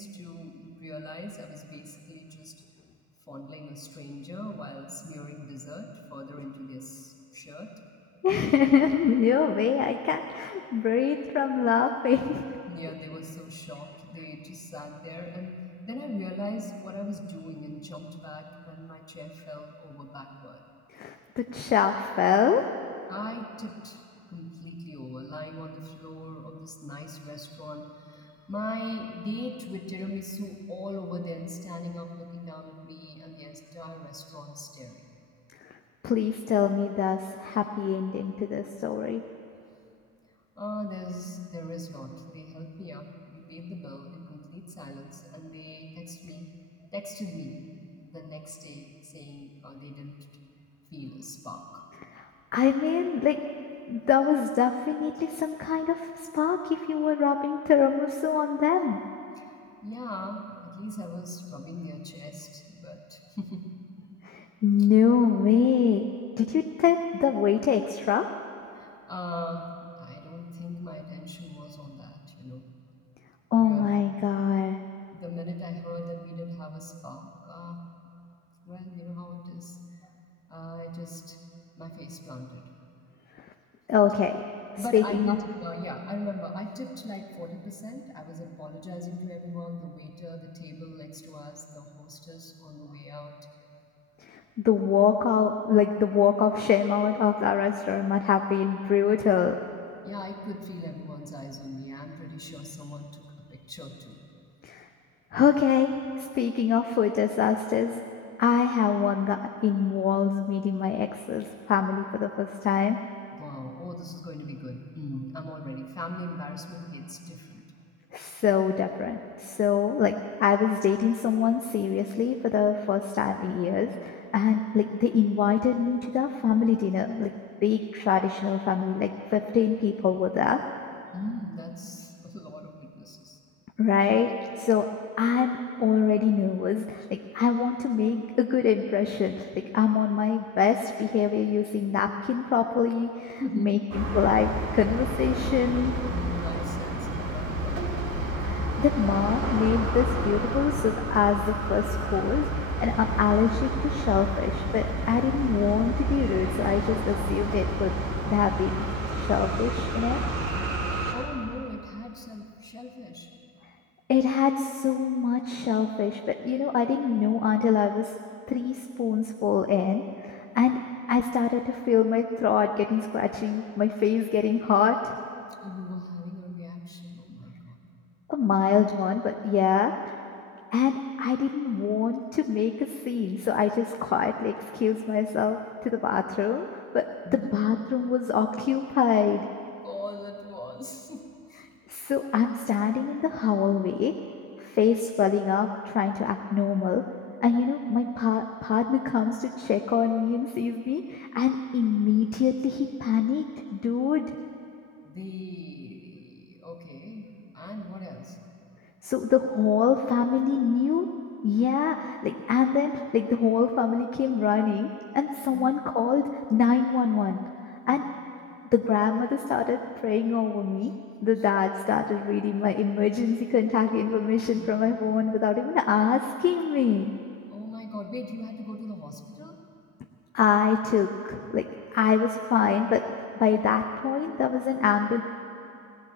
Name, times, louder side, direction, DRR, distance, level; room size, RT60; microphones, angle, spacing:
voice 1, 0.0-2.5 3.3-7.7 12.7-20.6 23.1-24.0 24.3-35.2 40.6-46.5 46.9-47.5 48.0-50.2 50.9-51.8 59.4-63.7 64.7-64.9 68.7-69.7 70.0-72.6 73.5-73.9 75.1-77.8 78.6-80.1 80.5-81.4 81.8-82.6 84.8-93.4 100.0-104.3 113.4-117.6 131.1-133.4 143.4-143.7 146.1-148.1 155.0-155.3 160.5-160.7 161.1-163.3 175.6-177.9 187.2-187.5 189.8-191.7 205.0-208.4 215.5-215.7 217.8-218.0 224.5-224.7 227.5-229.6, left 1 dB, 10° left, 4 dB, 1.5 m, -39 dB
voice 2, 8.2-12.4 20.9-22.7 35.6-35.8 36.0-39.2 52.1-53.4 53.9-59.0 64.2-66.0 66.4-68.3 73.5-74.8 83.4-83.5 83.9-84.4 84.9-85.4 94.2-99.6 104.6-104.9 105.3-108.1 108.4-113.0 118.1-127.3 127.6-130.6 133.8-134.3 134.6-134.9 135.2-145.9 148.4-158.0 158.3-158.8 159.1-160.2 164.1-168.1 168.5-170.8 171.1-175.2 178.3-180.2 180.7-187.0 187.3-189.5 191.9-194.1 194.6-197.0 197.4-203.4 203.7-204.3 209.0-211.1 211.4-217.4 217.7-218.0 218.7-220.9 221.2-227.1 230.3-231.6 231.9-233.0 233.4-235.2, left 8 dB, 25° left, 8 dB, 0.6 m, -25 dB
sound 1, 143.9-161.1, right 1 dB, 85° right, 2.0 m, -29 dB
17.5 x 7.3 x 8.9 m, 2.6 s
figure-of-eight pair, 70°, 39 cm